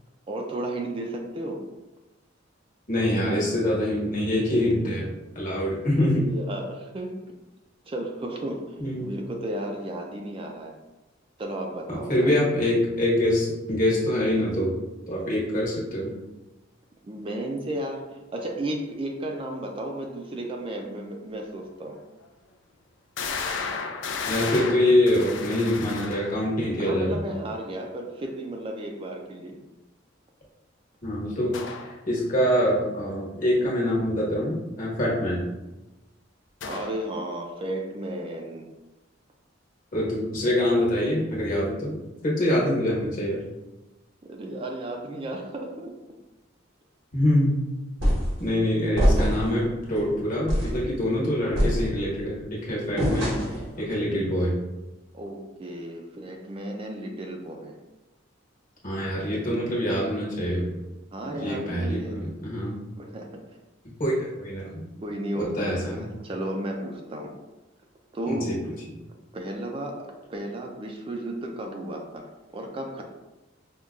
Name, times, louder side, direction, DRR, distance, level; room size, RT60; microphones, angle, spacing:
voice 1, 0.3-1.6 6.2-7.2 7.8-10.8 11.4-12.3 17.0-22.0 24.7-24.9 25.3-25.6 26.8-29.6 36.6-38.7 44.2-46.0 53.8-53.9 55.1-57.8 61.1-62.4 63.0-63.4 65.0-67.3 68.1-68.5 69.3-73.0, right 1 dB, 30° right, 2 dB, 0.4 m, -34 dB
voice 2, 2.9-5.1 5.3-6.3 8.8-9.1 11.9-14.8 15.1-16.1 24.3-27.2 31.0-35.5 39.9-41.9 42.2-43.4 47.1-47.7 48.4-53.5 53.8-54.6 58.8-60.7 61.3-62.8 64.0-64.8 65.3-66.1 68.3-68.5, left 1 dB, 45° left, -6 dB, 1.2 m, -25 dB
sound 1, 21.5-21.6 22.2-22.3 23.2-26.6 31.5-31.9 36.6-37.1, left 5 dB, 70° left, 0.4 m, -33 dB
sound 2, 48.0-48.4 49.0-49.6 50.0-50.1 50.5-50.8 51.5-52.2 53.0-53.7, equal, 85° right, 1.2 m, -23 dB
5.3 x 2.2 x 2.4 m, 1.0 s
head